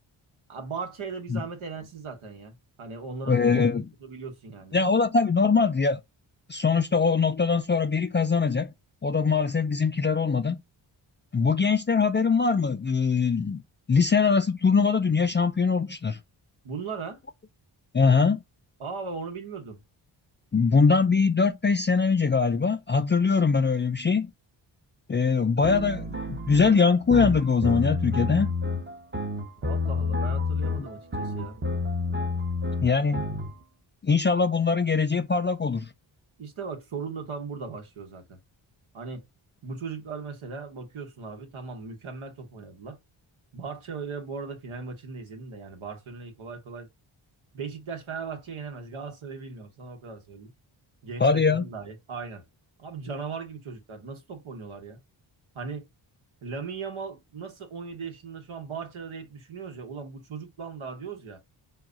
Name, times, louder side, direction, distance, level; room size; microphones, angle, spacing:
voice 1, 0.5-3.6 4.0-4.8 16.6-17.2 18.8-19.8 29.6-31.6 36.4-38.4 38.9-39.2 39.6-43.0 43.5-46.9 47.5-50.5 51.0-52.4 52.8-55.0 55.5-55.9 56.4-61.4, right 5 dB, 75° right, 1.3 m, -38 dB
voice 2, 3.3-3.8 4.7-6.0 6.5-8.7 9.0-10.6 11.3-13.6 13.9-16.2 17.9-18.4 20.5-24.3 25.1-28.5 32.8-33.2 34.0-35.9 51.2-51.6, left 5 dB, 25° left, 0.3 m, -22 dB
sound 1, 25.6-33.5, left 3 dB, 25° right, 0.9 m, -29 dB
4.6 x 2.4 x 3.8 m
cardioid pair, 45°, 49 cm